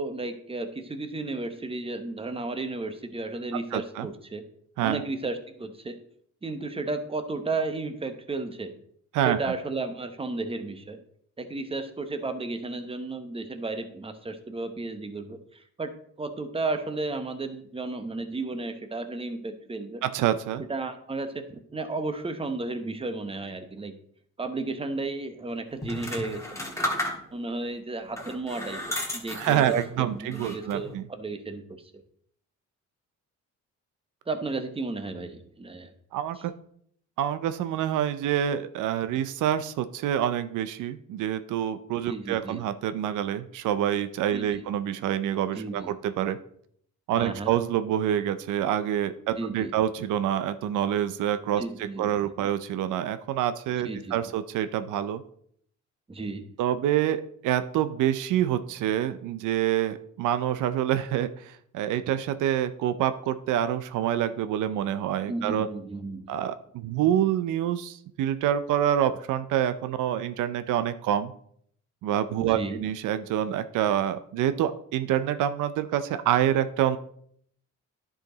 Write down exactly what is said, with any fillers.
Like আ কিছু, কিছু university যে ধরেন আমার ইউনিভার্সিটি আসলে আচ্ছা, রিসার্চ আচ্ছা। করছে। হ্যাঁ। অনেক রিসার্চ করছে। কিন্তু সেটা কতটা ইমপ্যাক্ট ফেলছে হ্যাঁ, সেটা হ্যাঁ। আসলে আমার সন্দেহের বিষয়। এক রিসার্চ করছে পাবলিকেশন এর জন্য দেশের বাইরে মাস্টার্স করবে বা পিএইচডি করবে। বাট কতটা আসলে আমাদের জন মানে জীবনে সেটা আসলে ইমপ্যাক্ট ফেলবে আচ্ছা, আচ্ছা। সেটা আমার কাছে মানে অবশ্যই সন্দেহের বিষয় মনে হয় আরকি। লাইক পাবলিকেশন টাই এমন একটা জিনিস হয়ে গেছে। মনে হয় যে হাতের মোয়া টাইপের। যে কেউ হ্যাঁ, একদম ঠিক বলছেন কিছু আপনি। পাবলিকেশন করছে। তো আপনার কাছে কি মনে হয় ভাই? মানে আমার কা আমার কাছে মনে হয় যে আ রিসার্চ হচ্ছে অনেক বেশি। যেহেতু জি, প্রযুক্তি জি, জি। এখন হাতের নাগালে। সবাই জি, চাইলেই জি। কোন বিষয় নিয়ে জি, গবেষণা জি। করতে পারে। অনেক হ্যাঁ, হ্যাঁ। সহজলভ্য হয়ে গেছে। আগে এত জি, জি। ডেটাও ছিল না, এত নলেজ আ জি, ক্রস জি, চেক জি। করার উপায়ও ছিল না। এখন আছে, জি, জি। রিসার্চ হচ্ছে এটা ভালো। জি। তবে এত বেশি হচ্ছে যে মানুষ আসলে এ এইটার সাথে কোপ আপ করতে আরো সময় লাগবে বলে মনে হয়। হুম, হুম, কারণ হুম, হুম, হুম। আ ভুল নিউজ ফিল্টার করার অপশনটা এখনো ইন্টারনেটে অনেক কম। বা ভুয়া জি। জিনিস একজন একটা যেহেতু ইন্টারনেট আপনাদের কাছে আয়ের একটা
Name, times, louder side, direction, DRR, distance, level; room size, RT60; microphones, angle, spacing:
voice 1, 0.0-4.4 4.8-6.0 6.4-8.7 9.2-11.0 11.4-15.9 16.2-20.0 20.7-21.4 21.7-23.9 24.4-26.4 27.3-28.8 29.1-29.7 30.1-31.6 34.3-35.9 42.1-42.6 44.3-44.6 45.5-45.9 47.1-47.5 49.4-49.7 51.6-52.1 53.8-54.2 56.1-56.4 65.3-66.2 72.4-72.8, right 3 dB, 20° right, 8 dB, 1.0 m, -33 dB
voice 2, 3.7-4.1 4.8-5.0 9.1-9.5 20.0-20.6 29.3-31.0 36.1-36.5 37.2-46.4 47.1-55.2 56.6-65.7 66.3-71.3 72.0-77.0, right 11 dB, 85° right, 12 dB, 0.6 m, -27 dB
sound 1, 25.8-27.5 28.1-29.9 30.3-30.9, left 1 dB, 10° left, 1.8 m, -33 dB
10.5 x 5.0 x 3.9 m, 0.65 s
cardioid pair, 90°, 30 cm